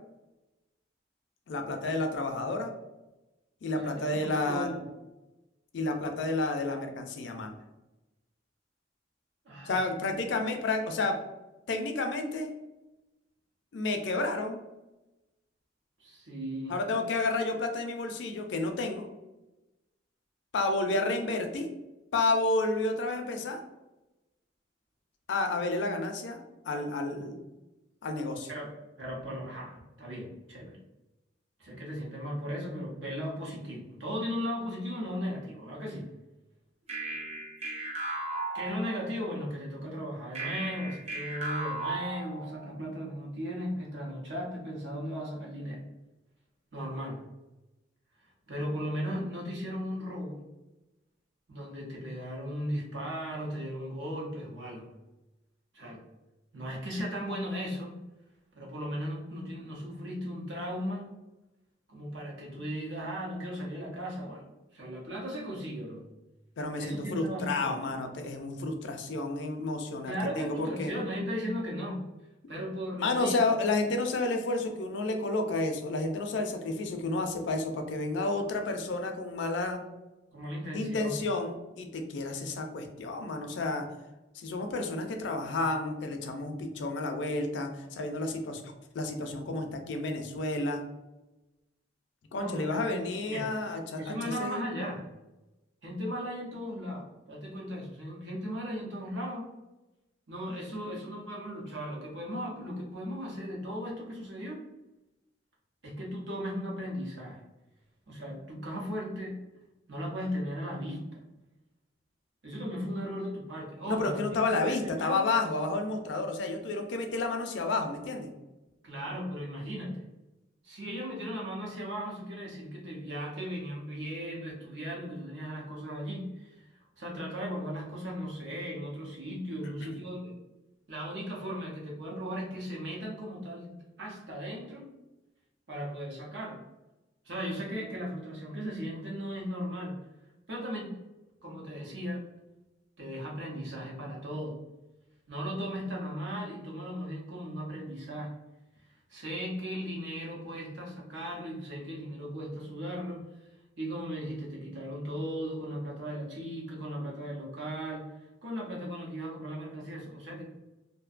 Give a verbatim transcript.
la plata de la trabajadora y la plata de la, y la, plata de la, de la mercancía, mano. O sea, prácticamente, o sea, técnicamente me quebraron. Sí. Ahora tengo que agarrar yo plata de mi bolsillo, que no tengo, para volver a reinvertir, para volver otra vez a empezar a, a verle la ganancia al, al, al negocio. Pero, pero, pero, ajá, está bien, chévere. Sé que te sientes mal por eso, pero ve el lado positivo. Todo tiene un lado positivo y un lado negativo, ¿verdad que sí? ¿Qué es lo negativo? Bueno, que te toca trabajar de nuevo, hacer todo de nuevo, sacar plata que no tienes, trasnocharte, pensar dónde vas a sacar el dinero. Normal. Pero por lo menos no te hicieron un robo donde te pegaron un disparo, te dieron un golpe o algo. O sea, no es que sea tan bueno eso, pero por lo menos no, no, no sufriste un trauma como para que tú digas, ah, no quiero salir de la casa o algo. O sea, la plata se consigue, bro. Pero me siento frustrado, mano. Es una frustración emocional claro, que tengo porque... Nadie está diciendo que no. Pero por... Mano, o sea, la gente no sabe el esfuerzo que uno le coloca a eso. La gente no sabe el sacrificio que uno hace para eso, para que venga otra persona con mala, con mala intención. intención y te quiera hacer esa cuestión, mano. O sea, si somos personas que trabajamos, que le echamos un pichón a la vuelta, sabiendo la situación, la situación como está aquí en Venezuela... Concha, le vas a venir a echar la mala más allá. Gente mala hay en todos lados. Date cuenta de eso. Gente mala hay en todos lados. No, eso, eso no podemos luchar. Lo que podemos, lo que podemos hacer de todo esto que sucedió es que tú tomes un aprendizaje. O sea, tu caja fuerte no la puedes tener a la vista. Eso también fue un error de tu parte. Oh, no, pero es que no estaba a la vista, estaba abajo, abajo del mostrador. O sea, ellos tuvieron que meter la mano hacia abajo, ¿me entiendes? Claro, pero imagínate. Si ellos metieron la mano hacia abajo, eso quiere decir que te, ya te venían viendo, estudiando, que tú tenías las cosas allí. O sea, trata de guardar las cosas, no sé, en otro sitio, en un sitio donde la única forma de que te puedan robar es que se metan como tal hasta adentro para poder sacarlo. O sea, yo sé que, que la frustración que se siente no es normal, pero también, como te decía, te deja aprendizaje para todo. No lo tomes tan normal y tómalo más bien como un aprendizaje. Sé que el dinero cuesta sacarlo y sé que el dinero cuesta sudarlo. Y como me dijiste, te quitaron todo con la plata de la chica, con la plata del local, con la plata con la que ibas a comprar la mercancía. O sea que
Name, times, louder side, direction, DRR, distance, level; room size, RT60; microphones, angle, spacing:
voice 1, 1.5-2.7 3.6-4.7 5.7-7.6 9.6-11.2 11.7-12.5 13.7-14.6 16.7-19.1 20.5-21.7 22.1-23.6 25.3-27.4 28.0-28.5 66.6-70.9 73.0-79.8 80.7-83.9 84.3-88.6 88.9-90.8 92.3-94.6 113.9-118.3 129.8-129.9, left 2 dB, 70° left, 5 dB, 0.4 m, -31 dB
voice 2, 3.8-4.9 9.4-9.8 16.0-16.7 28.5-28.7 29.0-30.8 31.6-36.1 38.5-45.8 46.7-47.2 48.5-50.4 51.5-54.9 55.7-56.0 56.5-58.0 58.5-61.1 61.9-66.1 66.8-67.8 70.0-72.0 72.5-73.4 80.3-81.2 92.4-93.5 94.0-95.0 95.8-99.5 100.3-104.6 105.8-107.4 108.1-109.4 109.9-111.2 112.4-114.6 114.8-115.2 118.8-120.1 120.6-130.3 130.9-134.9 135.7-136.6 137.2-139.9 140.5-140.9 141.4-142.2 143.0-144.6 145.3-148.3 149.1-153.5 153.8-158.1 158.4-160.4, equal, 75° right, -2 dB, 0.8 m, -37 dB
sound 1, 36.9-39.4 40.3-42.9, right 2 dB, 35° right, 0.5 m, -36 dB
2.6 x 2.1 x 2.4 m, 1.0 s
head